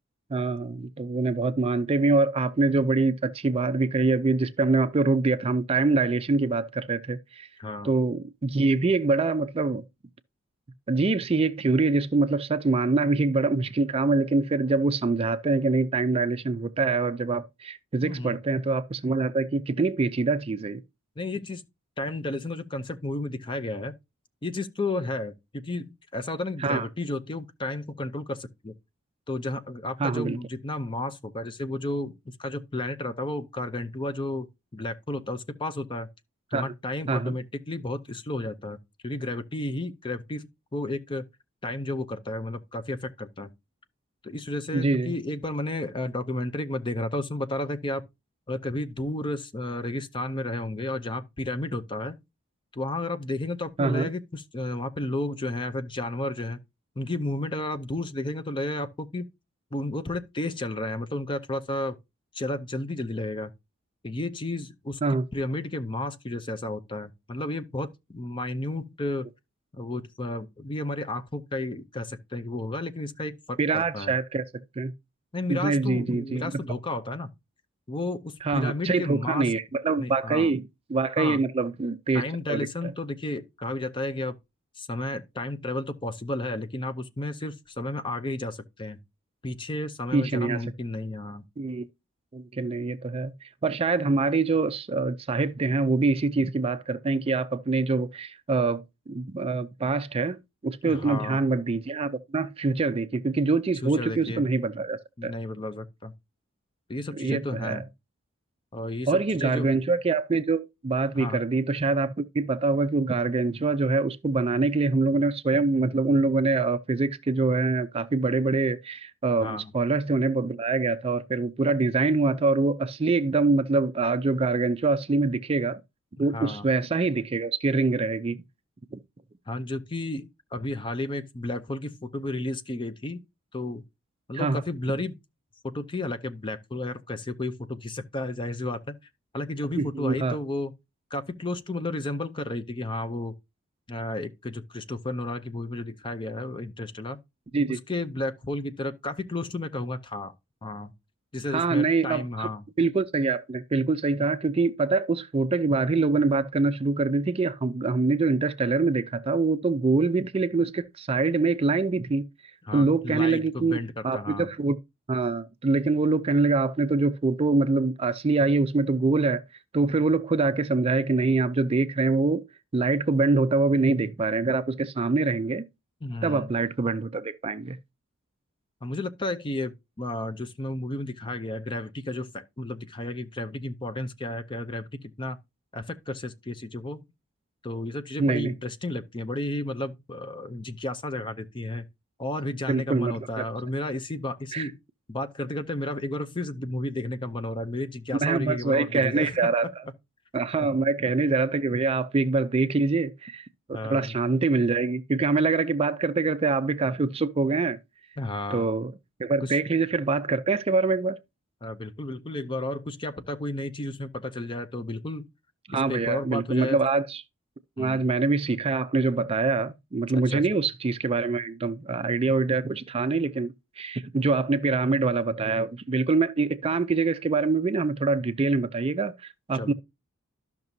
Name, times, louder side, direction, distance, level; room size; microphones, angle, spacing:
voice 1, 0.3-7.5 7.8-9.8 10.9-20.8 26.6-26.9 30.0-30.4 36.5-36.6 37.1-37.4 44.7-45.1 53.8-54.1 65.0-65.3 73.6-74.4 74.8-74.9 75.5-76.6 78.4-80.6 80.9-82.2 82.5-82.9 90.1-90.6 91.6-91.9 92.3-93.3 93.6-105.3 107.2-107.8 109.1-125.8 126.2-128.4 128.9-129.0 134.3-134.6 139.7-140.4 147.5-147.8 151.5-152.5 152.8-162.3 162.7-163.8 164.0-164.8 165.1-169.4 169.7-172.4 172.7-175.6 176.2-177.8 188.2-188.5 192.7-193.4 194.5-194.7 198.2-199.8 200.3-207.8 208.5-208.9 209.2-211.2 215.7-217.2 217.8-229.1 229.5-229.7, right 3 dB, 30° right, 0.4 m, -25 dB
voice 2, 7.6-7.9 18.0-18.4 21.2-21.6 22.0-23.9 24.4-28.7 29.3-32.1 32.4-34.5 34.7-36.1 36.5-38.8 39.0-40.4 40.7-41.2 41.6-43.5 44.2-48.0 48.5-52.2 52.7-56.6 57.0-59.3 59.7-62.0 62.3-63.5 64.0-65.0 65.3-69.3 69.7-74.1 75.3-77.3 77.9-79.5 80.0-80.5 81.2-81.4 82.1-84.3 84.8-89.0 89.4-91.4 100.9-101.4 103.8-104.4 105.2-106.1 106.9-107.8 108.7-109.7 111.2-111.4 119.4-119.7 126.3-126.7 129.5-133.2 133.5-133.8 134.3-135.2 135.6-138.9 139.3-140.7 141.1-143.4 143.9-147.2 147.7-150.3 150.6-150.9 151.3-152.6 162.6-164.5 176.0-176.5 178.8-184.9 185.2-185.4 185.7-187.0 187.6-191.9 192.2-194.8 195.1-199.4 203.7-204.1 208.2-208.7 209.4-209.6 211.6-215.3 215.7-216.8 217.8-218.0 220.1-220.4 229.5-229.7, left 2 dB, 25° left, 0.6 m, -32 dB
12.0 x 5.9 x 2.7 m
head